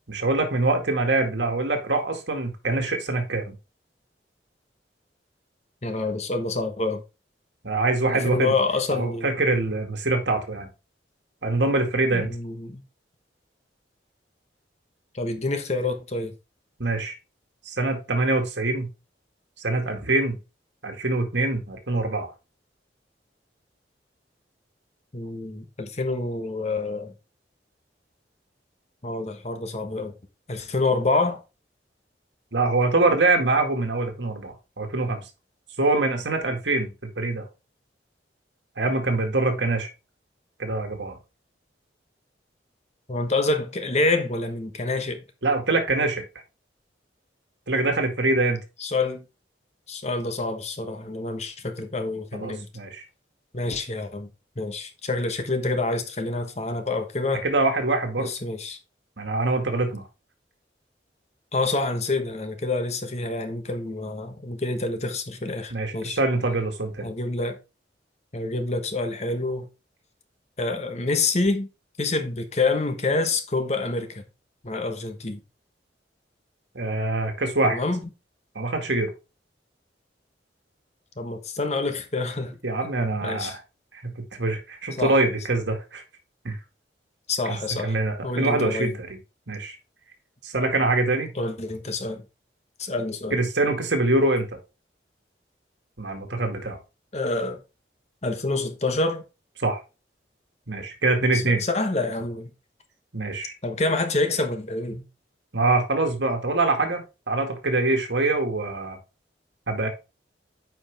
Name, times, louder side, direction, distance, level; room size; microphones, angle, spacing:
voice 1, 0.1-3.5 7.6-8.5 8.9-10.7 11.4-12.3 16.8-17.1 17.7-18.9 19.6-20.4 20.8-22.3 32.5-35.2 35.8-37.4 38.8-39.9 40.6-41.2 45.4-46.2 47.7-48.6 52.3-53.0 57.4-58.3 59.2-60.0 65.7-67.1 76.7-77.8 78.6-79.1 82.6-83.6 84.0-86.0 86.4-86.6 87.5-87.6 87.8-89.1 89.5-89.8 90.4-91.3 93.3-94.5 96.0-96.8 99.6-99.8 100.7-101.6 103.1-103.5 105.5-109.0 109.7-109.9, right 2 dB, 80° right, 2.1 m, -24 dB
voice 2, 5.8-7.0 8.1-9.3 12.1-12.8 15.1-16.3 25.1-27.1 29.0-30.1 30.5-31.4 43.1-45.2 48.8-49.2 49.9-52.7 53.5-54.3 54.6-57.5 58.2-58.8 61.5-66.2 67.0-67.6 68.3-69.7 70.6-71.7 72.0-74.2 74.6-75.4 77.6-78.0 81.2-82.6 83.2-83.6 85.0-85.2 87.3-88.0 88.2-88.9 91.3-92.2 92.8-93.4 97.1-97.6 98.2-99.2 101.3-102.5 103.6-105.0, left 3 dB, 40° left, 1.2 m, -27 dB
9.1 x 5.0 x 3.5 m
head